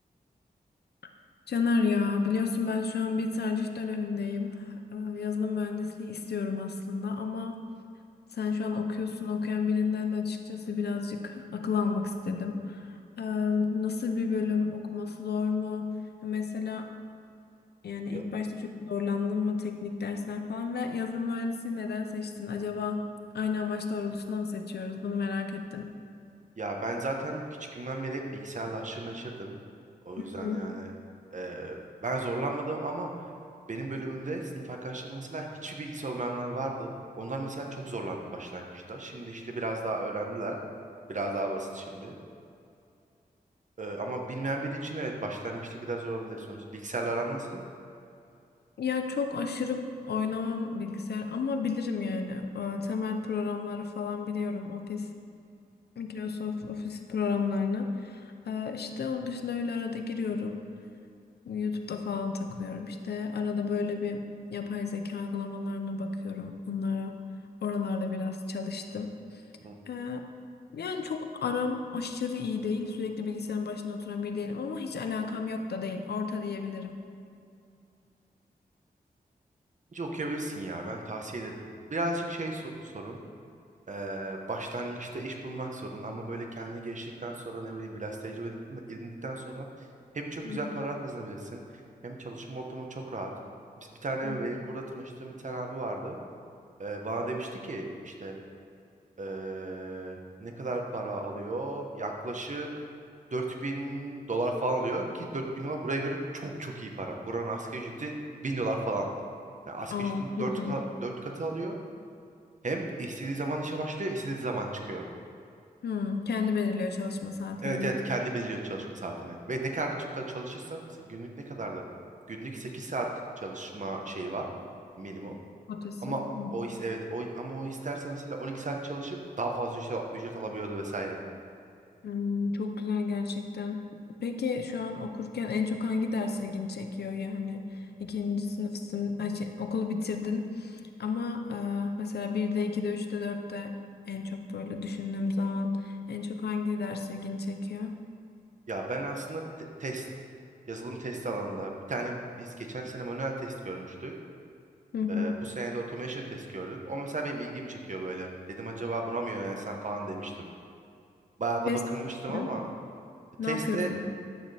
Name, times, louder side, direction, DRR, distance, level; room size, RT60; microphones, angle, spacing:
voice 1, 1.5-7.6 8.3-15.9 16.2-16.9 17.8-23.0 23.3-25.9 30.2-30.6 48.8-55.1 56.0-60.6 61.4-64.2 64.5-67.2 67.6-69.1 69.9-70.2 70.7-77.0 90.4-90.8 94.2-94.4 109.9-110.8 115.8-117.9 125.7-126.5 132.0-133.8 134.2-143.7 144.1-148.0 154.9-155.4 161.7-161.8 162.3-162.5 163.4-164.0, left 5 dB, 90° left, 5 dB, 0.7 m, -32 dB
voice 2, 26.6-27.4 27.7-29.6 30.0-31.0 31.3-33.1 33.7-40.5 41.1-42.2 43.8-47.6 69.6-69.8 79.9-81.6 81.9-83.2 83.9-89.7 90.1-91.6 92.0-93.3 93.8-96.2 96.8-98.4 99.2-102.7 103.3-108.1 108.4-109.0 109.7-111.8 112.6-115.0 117.6-121.8 122.3-123.1 123.4-124.5 125.0-125.4 126.0-126.2 126.5-131.2 148.7-149.4 149.8-150.1 150.7-154.1 155.1-160.5 161.4-162.6 163.4-163.9, right 2 dB, 50° right, 2 dB, 1.2 m, -34 dB
12.0 x 6.7 x 3.4 m, 2.5 s
cardioid pair, 55°, 16 cm